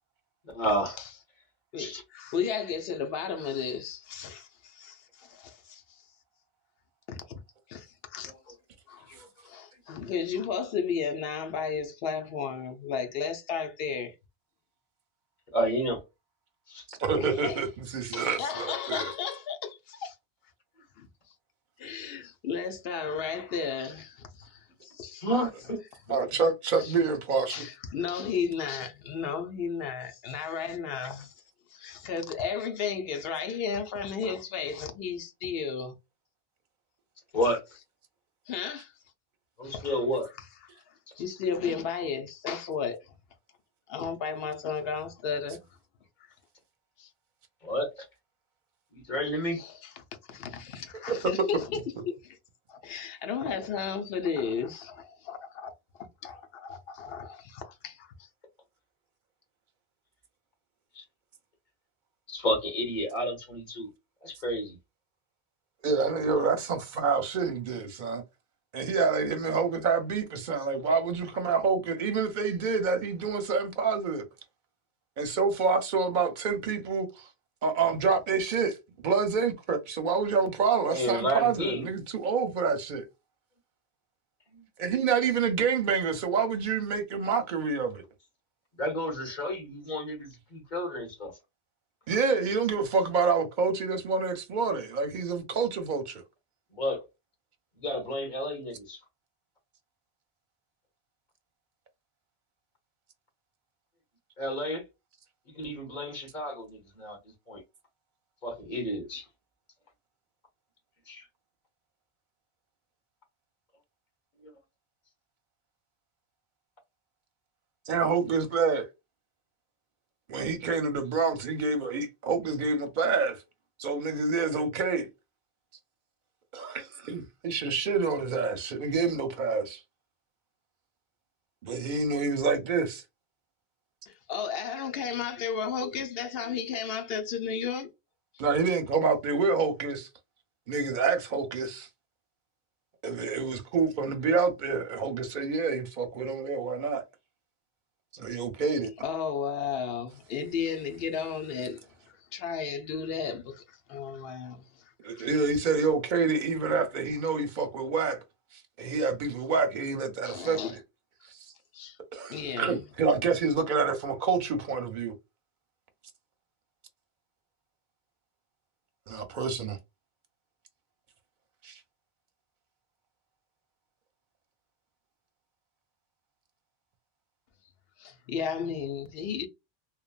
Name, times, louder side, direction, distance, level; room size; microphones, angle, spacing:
voice 1, 0.4-1.0 1.8-2.0 8.2-8.5 9.1-9.3 15.5-16.0 16.7-16.8 25.2-25.8 26.1-26.3 37.3-37.6 39.6-40.3 47.6-48.0 48.9-49.6 60.9-61.0 62.3-63.9 64.2-64.8 80.9-81.9 84.5-84.6 88.8-91.3 96.7-97.0 97.8-99.0 104.4-104.8 105.5-107.2 107.5-107.6 108.4-109.3 111.1-111.3 114.4-114.5, equal, 45° left, 1.3 m, -31 dB
voice 2, 1.7-5.8 7.1-7.2 7.7-8.3 8.9-9.1 9.4-14.1 17.2-17.6 18.1-20.2 21.0-21.1 21.8-25.3 26.8-27.0 27.5-31.3 31.7-35.9 38.5-38.9 39.6-39.9 41.2-43.0 43.9-45.6 47.0-47.1 49.5-49.7 50.3-51.8 52.1-52.4 52.7-55.7 56.2-58.1 134.1-137.9 149.0-151.8 152.3-154.8 155.1-155.3 160.2-160.8 161.7-162.0 162.3-162.9 178.0-179.5, left 6 dB, 65° left, 0.8 m, -34 dB
voice 3, 16.9-19.1 26.1-27.6 51.1-51.2 65.8-68.2 68.7-74.2 75.2-77.3 77.6-78.8 79.0-83.1 84.8-88.0 92.1-96.2 117.9-118.9 120.3-123.4 123.8-125.1 126.5-129.8 131.6-133.0 138.4-140.1 140.7-141.9 143.0-147.0 148.1-148.9 155.0-158.2 158.8-160.8 162.1-165.1 169.1-169.8 171.6-171.8, right 5 dB, 50° right, 0.7 m, -27 dB
3.1 x 2.1 x 2.3 m
omnidirectional pair, 1.1 m